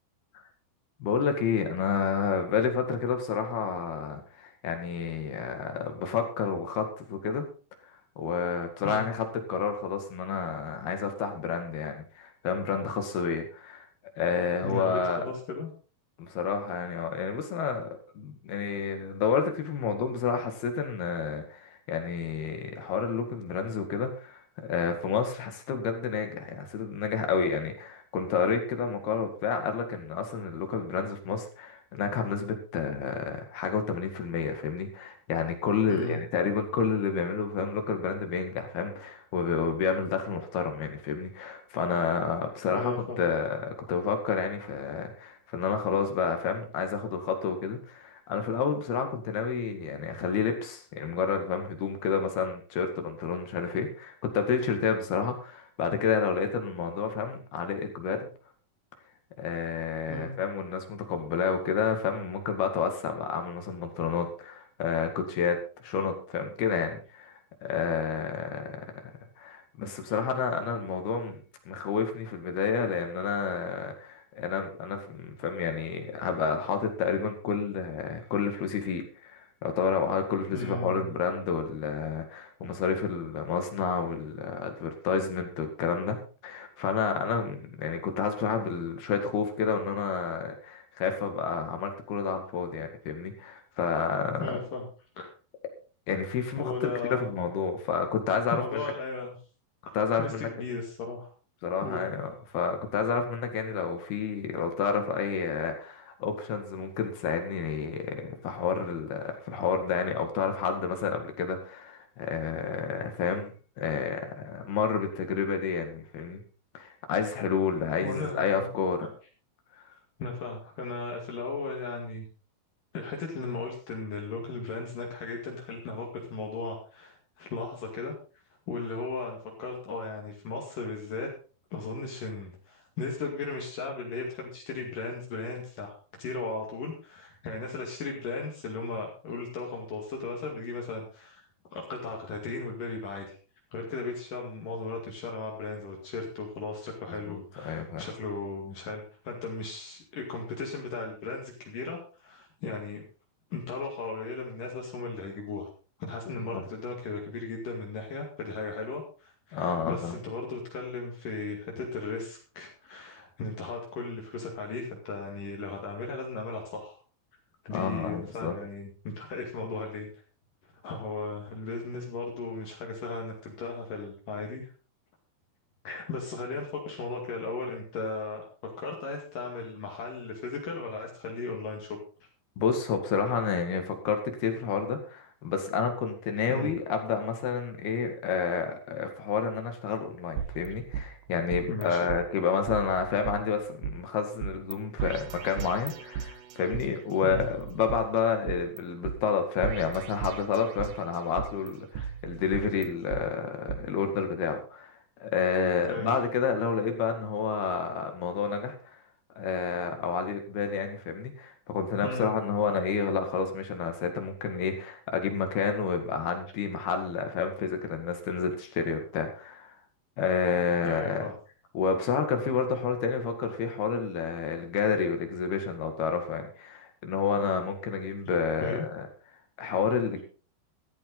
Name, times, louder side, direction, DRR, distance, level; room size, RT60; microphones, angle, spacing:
voice 1, 1.0-7.4 8.2-13.9 14.2-15.2 16.2-58.3 59.4-67.3 67.6-68.9 69.4-71.4 71.7-86.2 86.4-94.6 96.1-98.8 100.0-100.5 101.6-113.5 113.8-116.4 116.8-119.0 147.1-148.1 156.5-156.6 159.5-160.2 167.7-168.5 182.6-204.9 205.2-209.0 209.4-219.7 220.2-221.3 221.8-229.1 229.6-230.2, left 6 dB, 80° left, 6 dB, 4.0 m, -30 dB
voice 2, 14.6-15.7 35.9-36.2 42.7-43.2 60.1-60.3 69.8-69.9 80.5-81.1 94.4-94.8 95.2-95.3 96.6-97.4 98.5-99.4 99.9-101.3 101.8-102.2 118.0-118.7 119.0-119.1 120.2-122.3 122.9-128.1 128.7-131.3 131.7-141.5 141.7-143.4 143.7-153.0 153.5-155.7 156.0-167.0 167.6-168.9 169.2-170.1 170.6-174.7 175.8-178.4 178.8-182.0 186.5-186.7 191.7-192.1 197.2-197.4 205.9-206.1 212.0-212.3 220.8-221.3 228.6-228.9, left 3 dB, 60° left, 0 dB, 3.7 m, -36 dB
sound 1, 190.4-191.8 192.1-192.2 192.7-193.9 194.4-194.7 195.0-196.8 197.3-198.8 199.0-199.2 199.6-201.0 201.4-203.2 203.7-203.8, right 8 dB, 75° right, 2.7 m, -36 dB
14.5 x 12.5 x 4.0 m, 0.37 s
omnidirectional pair, 4.4 m